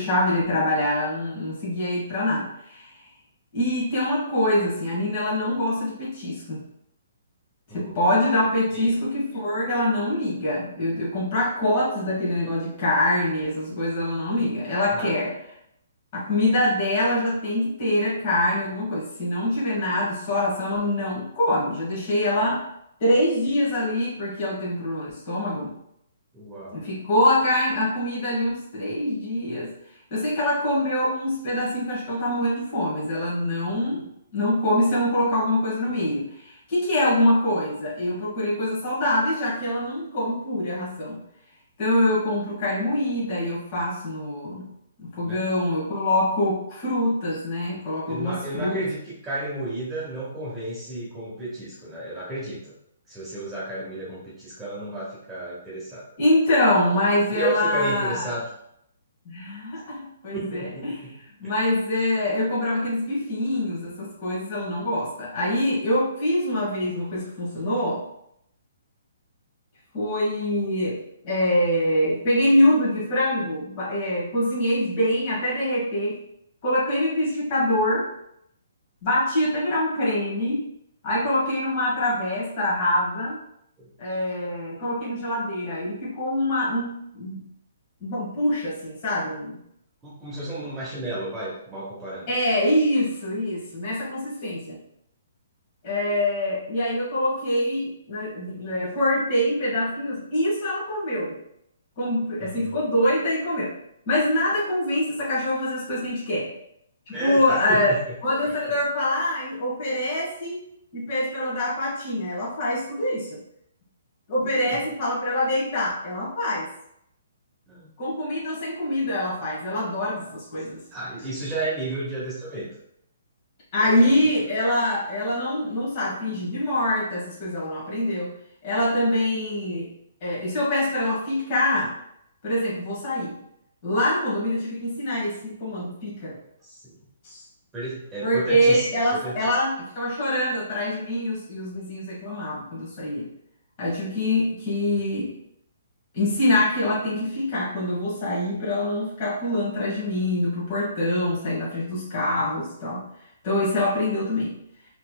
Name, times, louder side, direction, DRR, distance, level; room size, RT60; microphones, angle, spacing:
voice 1, 0.0-3.1 3.5-6.6 7.7-15.3 16.1-22.7 23.0-25.7 26.7-29.7 30.1-34.1 34.3-41.2 41.8-44.7 45.0-48.8 56.2-58.4 59.2-61.1 61.4-68.0 69.9-76.2 76.6-78.1 79.0-80.7 81.0-83.4 84.0-87.4 88.0-89.6 92.3-94.8 95.8-101.4 102.0-103.8 104.1-106.5 107.1-107.9 108.2-110.6 110.9-113.4 114.3-116.7 118.0-120.8 123.7-128.3 128.6-129.9 130.2-131.9 132.4-133.3 133.8-136.4 137.2-137.4 138.2-143.3 143.8-145.3 146.1-153.0 153.4-154.5, left 1 dB, 40° left, -7 dB, 1.3 m, -24 dB
voice 2, 26.3-26.8 45.2-45.4 48.1-52.7 53.1-56.0 57.3-58.5 60.3-61.2 61.4-61.5 90.0-92.3 102.4-102.8 107.1-108.0 114.4-114.8 117.7-117.9 120.9-122.7 123.8-124.2 136.6-136.8 137.7-138.9 139.1-139.3, right 2 dB, 15° right, -8 dB, 0.8 m, -32 dB
4.0 x 3.0 x 2.2 m, 0.74 s
hypercardioid pair, 150°, 0 cm